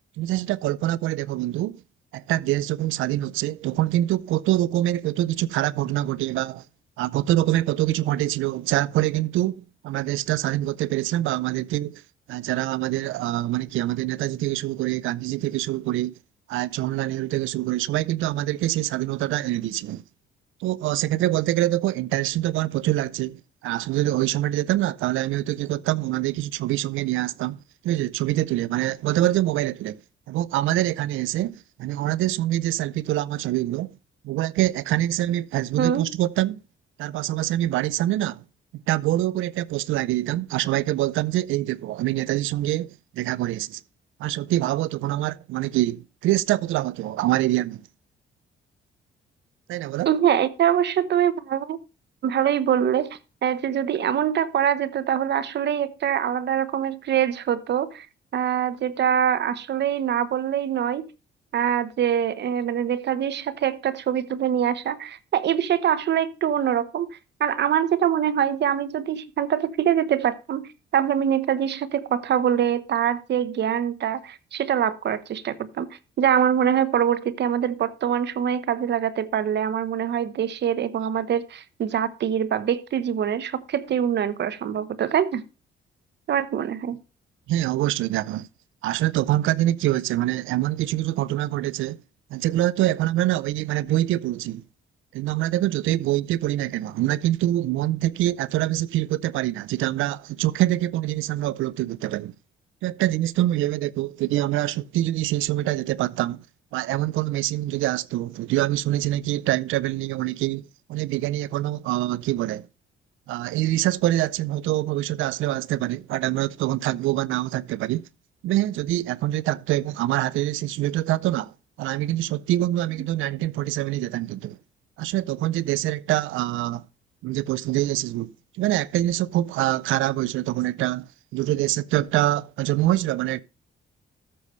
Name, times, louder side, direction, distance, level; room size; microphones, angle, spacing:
voice 1, 0.2-1.8 2.1-6.6 7.0-12.0 12.3-16.2 16.5-20.0 20.6-27.6 27.8-30.0 30.3-33.9 34.2-36.6 37.0-38.4 38.7-43.8 44.2-47.8 49.7-50.1 87.5-88.5 88.8-92.0 92.3-94.6 95.1-102.3 102.8-106.4 106.7-112.7 113.3-118.1 118.4-121.5 121.8-124.6 125.0-126.8 127.2-133.4, right 15 dB, 85° right, 0.5 m, -25 dB
voice 2, 50.0-51.8 52.2-58.1 58.3-61.1 61.5-67.1 67.4-75.9 76.2-85.4 86.3-87.0, right 9 dB, 60° right, 1.0 m, -24 dB
13.5 x 6.7 x 3.1 m
cardioid pair, 90°, 20 cm